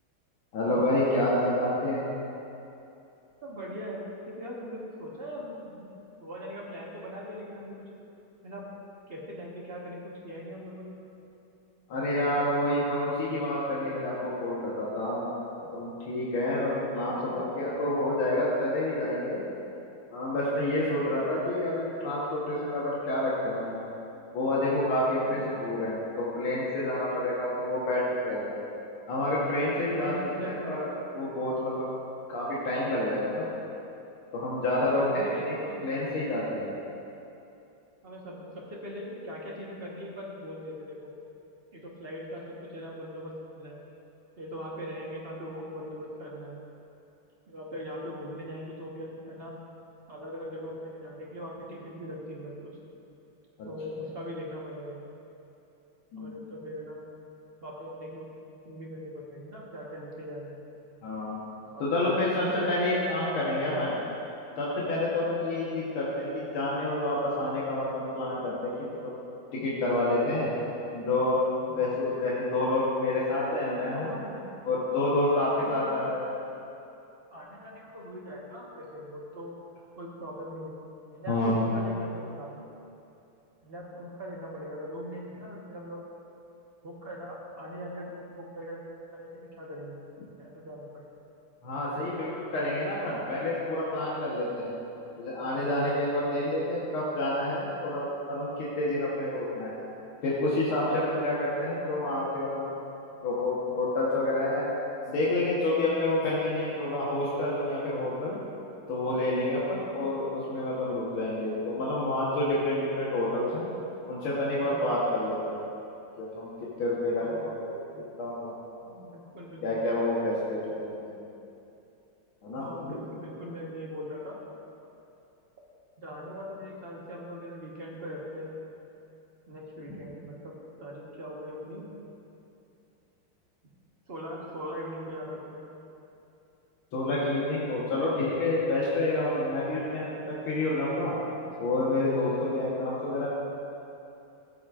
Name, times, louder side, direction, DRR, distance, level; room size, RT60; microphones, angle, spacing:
voice 1, 0.5-2.0 11.9-15.3 15.7-19.4 20.1-23.9 24.3-28.6 29.1-31.9 32.3-33.6 34.3-35.6 35.8-36.7 53.6-53.7 56.1-56.3 61.0-61.4 61.8-64.0 64.6-69.1 69.5-70.5 70.9-71.4 71.8-74.1 74.7-76.2 81.3-81.7 91.6-94.7 95.2-99.8 100.2-102.7 103.2-104.7 105.1-108.4 108.9-113.7 114.1-115.6 116.2-117.7 118.2-118.5 119.6-121.1 122.4-123.0 136.9-141.2 141.6-143.3, left 1 dB, 85° left, -7 dB, 2.1 m, -28 dB
voice 2, 3.4-5.9 6.2-7.8 8.4-8.7 9.1-11.0 17.2-17.4 25.2-25.4 29.9-30.7 34.9-35.8 38.0-41.1 41.7-43.8 44.4-46.6 47.5-49.6 50.1-52.7 53.6-55.0 56.1-57.0 57.6-58.3 58.6-60.6 61.7-61.8 71.7-71.8 73.8-74.6 75.5-76.0 77.3-79.6 80.0-80.7 81.1-82.6 83.6-86.0 86.8-88.8 89.1-90.0 90.4-91.1 114.6-114.8 117.2-117.6 118.8-119.8 122.5-124.4 126.0-128.6 129.5-131.9 134.1-135.7, equal, 35° right, -4 dB, 1.1 m, -40 dB
14.5 x 8.1 x 2.5 m, 2.8 s
omnidirectional pair, 2.3 m